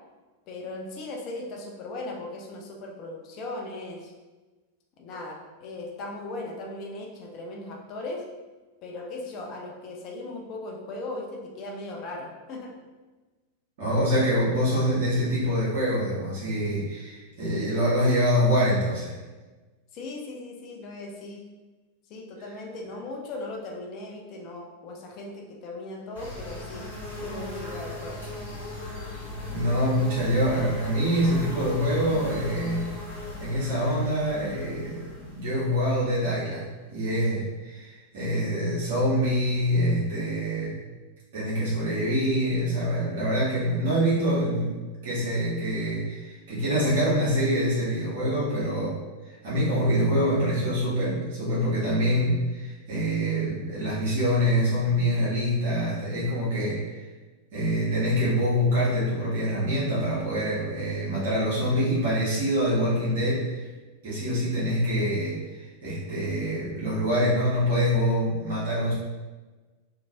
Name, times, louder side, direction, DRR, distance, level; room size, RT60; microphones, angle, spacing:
voice 1, 0.5-4.1 5.0-8.2 8.8-12.7 19.9-21.4 22.1-26.8 27.2-28.2, left 2 dB, 40° left, 0 dB, 0.6 m, -38 dB
voice 2, 13.8-19.1 29.5-32.8 33.4-40.7 41.3-44.8 45.0-49.0 49.2-56.8 57.5-63.6 64.0-68.9, equal, 60° right, -8 dB, 1.2 m, -25 dB
sound 1, 26.2-36.8, left 1 dB, 65° left, 1.3 m, -38 dB
2.9 x 2.6 x 2.8 m, 1.2 s
figure-of-eight pair, 90°, 0 cm